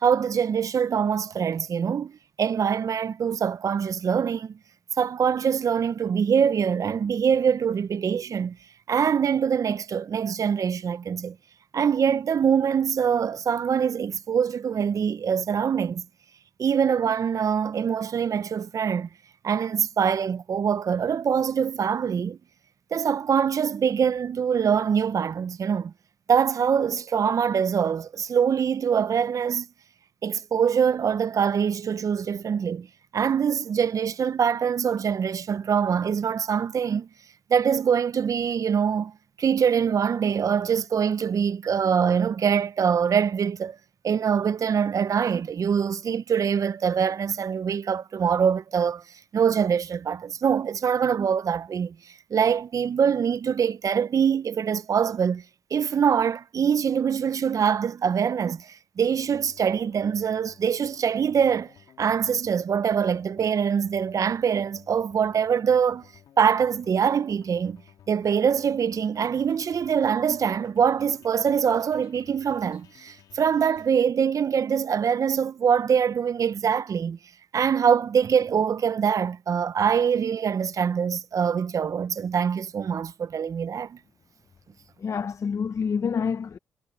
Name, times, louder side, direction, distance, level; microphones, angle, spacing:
voice 1, 0.0-2.1 2.4-4.6 5.0-8.6 8.9-11.4 11.7-16.0 16.6-19.1 19.4-22.4 22.9-25.9 26.3-29.7 30.2-32.9 33.1-37.1 37.5-39.1 39.4-43.8 44.0-49.0 49.3-52.0 52.3-55.4 55.7-61.7 62.0-66.0 66.4-67.8 68.1-77.2 77.5-84.0, right 7 dB, 55° right, 0.7 m, -24 dB
sound 1, 59.1-73.9, left 10 dB, 75° left, 2.5 m, -55 dB
voice 2, 85.0-86.6, left 6 dB, 50° left, 0.6 m, -27 dB
supercardioid pair, 50°, 7 cm